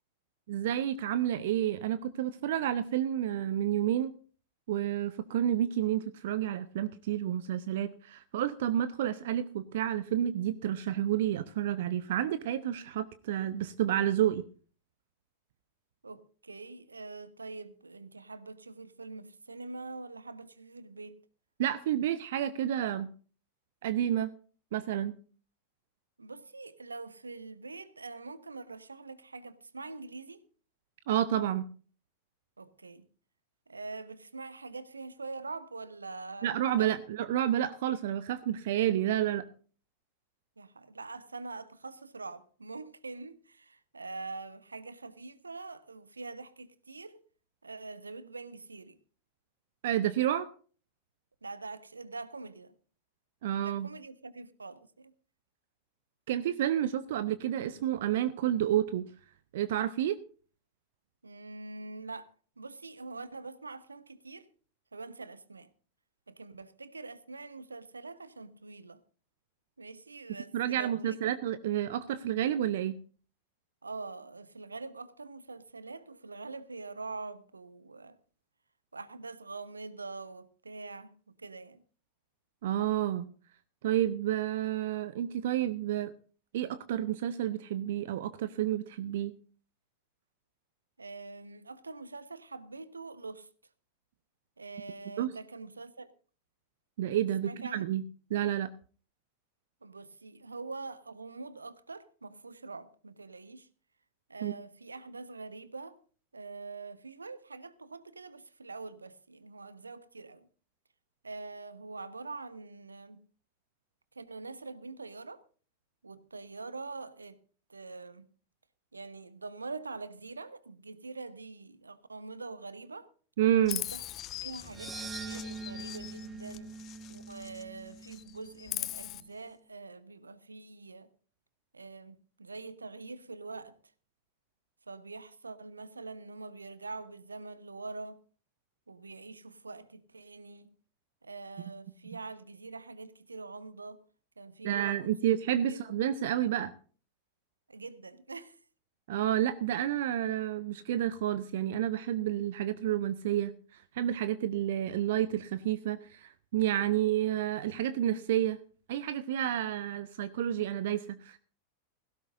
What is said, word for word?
ازيك عاملة ايه؟ انا كنت بتفرج على فيلم آه، من يومين، وفكرني بيكي ان انت بتتفرجي على افلام كتير ومسلسلات. فقلت طب ما ادخل اسألك وبتاع على فيلم جديد ترشحيهولي اتفرج عليه. فعندك اي ترشيحات آه، بس تبقى على ذوقي؟ اوكي آه طيب انتي حابة تشوفي الفيلم في السينما ولا حابة تشوفيه في البيت؟ لا، في البيت حاجة كده قديمة مثلا. بصي، لو في البيت انا ممكن ارشح لك حاجة. بتسمعي انجليزي؟ اه طبعا. اوكي. آه بتسمعي حاجات فيها شوية رعب لا ولا رعب، لا لا، لايت؟ رعب لا خالص، انا بخاف من خيالي، لا لا لا. يا ح... لا أصل انا تخصص رعب ممكن. آه حاجة خفيفة وفيها ضحك كتير. ذا بيج بانج سيري. آه، ده في رعب؟ لا ده أكش... ده كوميدي ده. ده اه. كوميدي وخفيف خالص يعني. كان في فيلم شفته قبل كده اسمه امان كولد اوتو، تعرفيه؟ مم، لا بصي، هو انا بسمع افلام كتير فبنسى الاسماء، لكن بفتكر اسماء المسلسلات عشان طويلة. ماشي بس بتتفرجي على لو مسلسلات ليكي. آه، اكتر في الغالب ولا ايه؟ اه في الغالب اكتر مسلسلات، وفي الغالب هي رعب و... واحداث غامضة وبتاع وكده يعني. اه. طيب آه، انتي طيب آه، ايه اكتر مسلسل بتحبيه او اكتر فيلم بتحبيه؟ أم، اكتر مسلسل حبيته لوست. بص، ده كان مسلسل. ده ايه ده؟ سمعتي بيتكلم عن عنه؟ ايه؟ لا لا لا. بصي، هو غموض اكتر مفهوش رعب متقلقيش. آه في احداث غريبة. آه في شوية حاجات تخط كده بس في الاول، بس يعني هو اجزاءه كتير قوي. آه هو عبارة عن كانوا ناس راكبين طيارة، والطيارة ات آه، يعني دمرت على جزيرة. الجزيرة دي غامضة وغريبة، امم. وبتحصل فيها حاجات كتير غريبة جدا. وفي جزء من الأجزاء آه، بيبقى فيه آه، زي تغيير في الوقت. فبيحصل مثلا ان هما بيرجعوا بالزمن لورا وبيعيشوا في وقت تاني. آه، في على الجزيرة حاجات كتير غامضة. كان ده في واحدة انتي ست بتحبي السسبنس قوي بقى. جدا. اه لا، ده انا مش كده خالص، يعني انا بحب الحاجات الرومانسية، بحب الحاجات ال- اللايت الخفيفة، يعني آه، الحاجات النفسية، اي حاجة فيها سايكولوجي انا دايسة.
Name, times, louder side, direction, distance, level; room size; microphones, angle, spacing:
voice 1, 0.5-4.1 4.7-14.4 21.6-23.1 23.8-24.3 24.7-25.2 31.1-31.7 36.4-39.5 49.8-50.5 53.4-53.9 56.3-59.0 59.5-60.2 70.5-73.0 82.6-83.3 83.8-86.1 86.5-89.4 95.2-95.3 97.0-98.0 98.3-98.7 104.4-104.5 123.4-123.9 144.6-146.7 149.1-158.6 158.9-161.4, right 11 dB, 55° right, 0.7 m, -30 dB
voice 2, 16.0-21.2 26.2-30.4 32.6-33.1 33.7-36.9 40.6-47.2 47.6-49.0 51.4-52.7 53.6-55.1 61.2-62.3 62.6-64.5 64.9-65.7 66.3-69.0 69.8-71.3 73.8-78.2 78.9-81.8 91.0-93.5 94.6-96.1 97.4-97.9 99.8-103.7 104.3-106.0 106.3-110.5 111.2-113.2 114.1-115.4 116.0-117.4 117.7-118.3 118.9-123.1 123.7-124.0 124.4-126.8 127.1-131.1 131.7-133.7 134.9-138.2 138.9-140.7 141.2-144.0 144.4-145.3 145.6-145.9 147.7-148.6, right 3 dB, 80° right, 1.0 m, -44 dB
Chirp tweet, 123.7-127.7 128.0-129.2, left 14 dB, 35° left, 0.9 m, -41 dB
sound 1, 124.6-129.0, right 4 dB, 15° right, 1.3 m, -44 dB
17.5 x 16.0 x 2.6 m
figure-of-eight pair, 90°, 0 cm